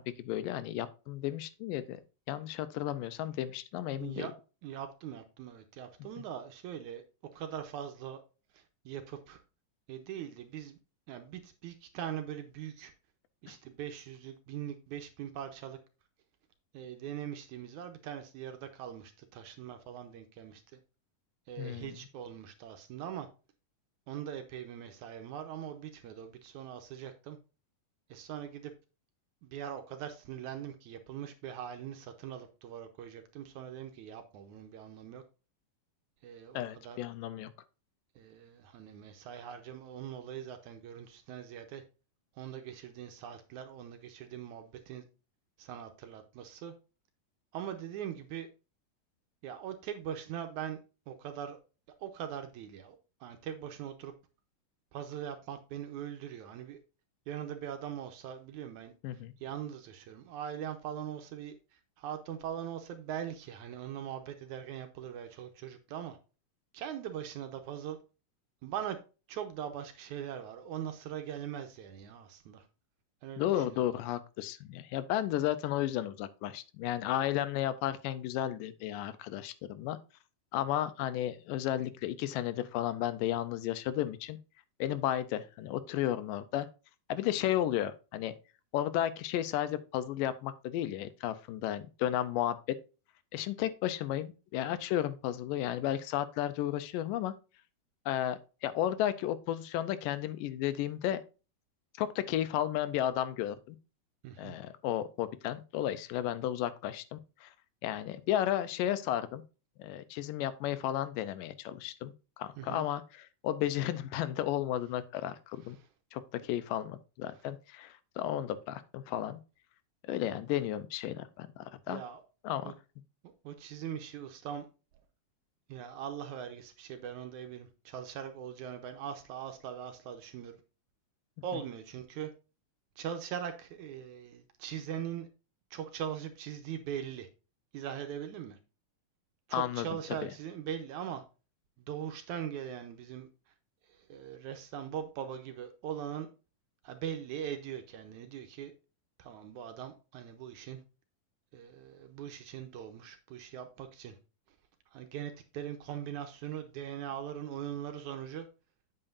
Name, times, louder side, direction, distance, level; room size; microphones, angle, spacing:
voice 1, 0.0-2.0 2.3-4.3 21.6-22.0 36.5-37.5 59.0-59.3 73.4-80.0 80.5-84.4 84.8-86.7 87.1-88.3 88.7-92.8 93.3-97.4 98.1-101.2 102.0-103.8 104.4-107.5 107.8-109.4 109.8-115.8 116.1-119.4 120.0-122.0 122.4-122.7 139.5-139.9 140.2-140.3, left 12 dB, 80° left, 2.3 m, -33 dB
voice 2, 4.0-4.3 4.6-7.0 7.3-8.2 8.5-9.4 9.9-10.8 11.1-12.9 13.4-15.8 16.7-20.6 21.5-23.3 24.1-27.4 28.1-28.7 29.4-35.2 36.2-37.0 38.2-41.8 42.4-45.1 45.6-46.7 47.5-48.5 49.4-50.8 51.1-51.6 52.0-53.0 53.2-54.1 54.9-56.8 57.3-58.9 59.4-61.6 62.0-66.2 66.7-68.0 68.6-69.0 69.3-72.6 73.2-73.8 104.2-104.6 112.6-112.9 121.9-122.2 122.6-122.7 123.4-124.7 125.7-130.6 131.4-132.3 133.0-135.3 135.7-137.3 137.7-138.6 139.5-141.2 141.8-143.3 144.1-146.3 146.8-148.7 149.2-150.8 151.5-154.2 154.9-158.5, right 9 dB, 75° right, 2.0 m, -41 dB
7.8 x 7.8 x 2.6 m
omnidirectional pair, 3.9 m